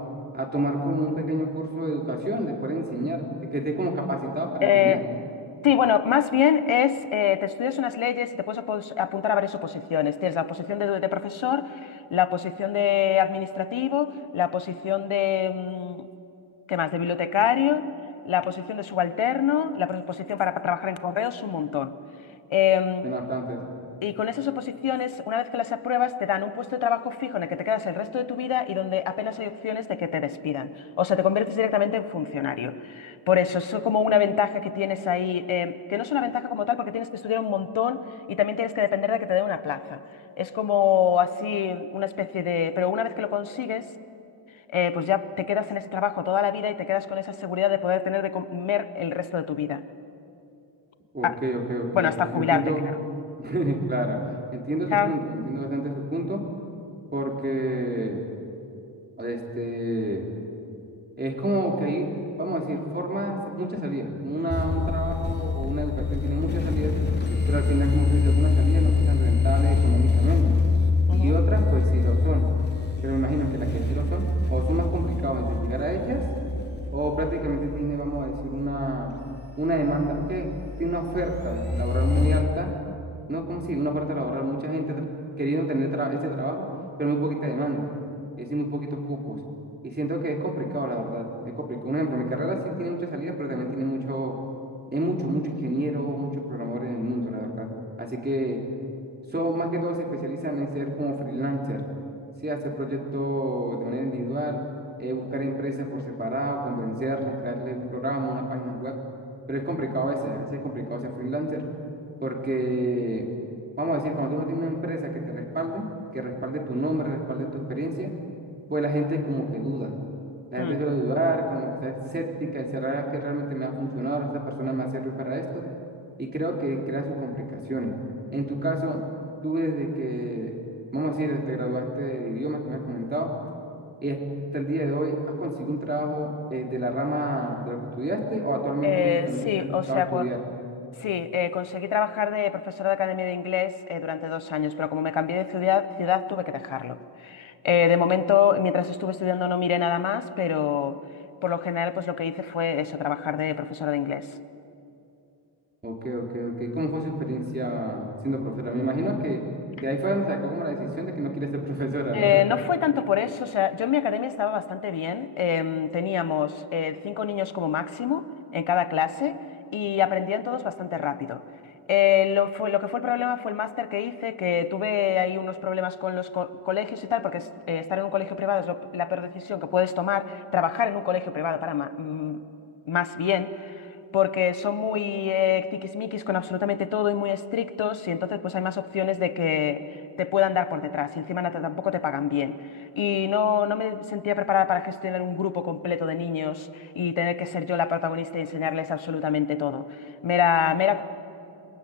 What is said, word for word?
a tomar como un pequeño curso de educación, le puede enseñar, de que esté como capacitado para eh, enseñar. Sí, bueno, más bien es, eh, te estudias unas leyes y te puedes apuntar a varias oposiciones. Tienes la oposición de, de profesor, la oposición de administrativo, la oposición de, ¿qué más?, de bibliotecario, la posición de subalterno, la posición para, para trabajar en correos, un montón. Eh, y con esas oposiciones, una vez que las apruebas, te dan un puesto de trabajo fijo en el que te quedas el resto de tu vida y donde apenas hay opciones de que te despidan. O sea, te conviertes directamente en funcionario. Por eso, es como una ventaja que tienes ahí, eh, que no es una ventaja como tal porque tienes que estudiar un montón y también tienes que depender de que te den una plaza. Es como así una especie de... Pero una vez que lo consigues, eh, pues ya te quedas en ese trabajo toda la vida y te quedas con esa seguridad de poder tener de comer el resto de tu vida. Okay, okay, okay. Bueno, hasta jubilarte, claro. Claro, entiendo ese punto, entiendo bastante ese punto, porque este, es como que hay, vamos a decir, formas, muchas salidas. Una, un trabajo o una educación tiene muchas salidas, pero al final, como que algunas salidas no son tan rentables económicamente. Uh-huh. Y otras, pues sí lo son. Pero me imagino que las que sí lo son, o son más complicadas de llegar a ellas, o prácticamente tiene, vamos a decir, una... una demanda que tiene una oferta laboral muy alta, no como si una oferta laboral, mucha gente queriendo tener tra ese trabajo, pero muy poquita demanda, es decir, muy poquitos cupos, y siento que es complicado, la verdad, es complicado. Un ejemplo, mi carrera sí tiene muchas salidas, pero también tiene mucho, hay mucho, mucho ingeniero, muchos programadores en el mundo, la verdad, así que son más que todo se especializan en ser como freelancer, ¿sí? Hacer proyectos de manera individual, eh, buscar empresas por separado, convencerles, crearles un programa, una página web. Pero es complicado a veces, a veces es complicado ser freelancer, porque, vamos a decir, cuando tú no tienes una empresa que te respalde, que respalde tu nombre, respalde tu experiencia, pues la gente como que duda. La gente suele dudar, como que está escéptica, y cerrar que realmente me ha funcionado, esta persona me ha servido para esto, y creo que crea sus complicaciones. En tu caso, tú desde que, vamos a decir, desde que te graduaste de idiomas que me has comentado, y hasta el día de hoy, ¿has conseguido un trabajo eh, de la rama de lo que estudiaste o actualmente? Eh, sí, o sea, pues, sí eh, conseguí trabajar de profesora de academia de inglés eh, durante dos años, pero como me cambié de ciudad, ciudad tuve que dejarlo. Eh, de momento, mientras estuve estudiando no miré nada más, pero por lo general pues lo que hice fue eso, trabajar de profesora de inglés. Ok, ok, ok. ¿Cómo fue su experiencia siendo profesora? Me imagino que, que ahí fue donde sacó como la decisión de que no quiere ser profesora. ¿No? Eh, no fue tanto por eso, o sea, yo en mi academia estaba bastante bien. Eh, teníamos eh, cinco niños como máximo en cada clase y aprendían todos bastante rápido. Eh, lo, fue, lo que fue el problema fue el máster que hice, que tuve ahí unos problemas con los co colegios y tal, porque eh, estar en un colegio privado es lo, la peor decisión que puedes tomar, trabajar en un colegio privado para ma más bien, porque son muy eh, tiquismiquis con absolutamente todo y muy estrictos y entonces pues hay más opciones de que te puedan dar por detrás y encima no te, tampoco te pagan bien. Y no, no me sentía preparada para gestionar un grupo completo de niños y tener que ser yo la protagonista y enseñarles absolutamente todo. Me era, me era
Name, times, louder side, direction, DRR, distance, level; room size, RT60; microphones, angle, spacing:
voice 1, 0.3-5.0 23.0-23.6 51.1-52.8 53.4-54.2 54.5-56.4 57.1-58.2 59.2-60.2 61.2-62.1 62.4-66.9 67.5-70.5 71.1-72.5 73.0-74.2 74.5-76.2 76.9-79.1 79.6-80.5 80.8-82.7 83.3-86.7 87.0-87.9 88.4-89.4 89.8-94.4 94.9-97.7 98.0-98.6 99.3-101.8 102.4-104.6 105.0-109.0 109.5-111.6 112.2-113.2 113.8-115.9 116.1-118.1 118.7-120.0 120.5-125.6 126.2-127.9 128.3-129.0 129.4-130.5 130.9-133.3 134.0-134.2 134.5-140.4 155.8-159.4 159.8-162.4, right 1 dB, 20° right, 1 dB, 4.3 m, -28 dB
voice 2, 4.6-5.0 5.6-16.1 16.7-17.9 18.2-21.9 22.5-23.1 24.0-30.7 31.0-40.0 40.4-43.9 44.7-49.8 51.2-51.4 51.9-52.6 54.9-55.2 71.1-71.3 120.6-120.8 138.8-140.3 141.0-147.0 147.2-151.0 151.4-154.3 162.1-168.3 168.5-169.4 169.7-171.4 171.9-182.4 182.9-183.9 184.1-201.0, left 9 dB, 85° left, 13 dB, 1.1 m, -25 dB
sound 1, 64.5-82.4, left 4 dB, 20° left, 3.5 m, -25 dB
27.5 x 22.5 x 9.5 m, 2.7 s
wide cardioid pair, 130°, 46 cm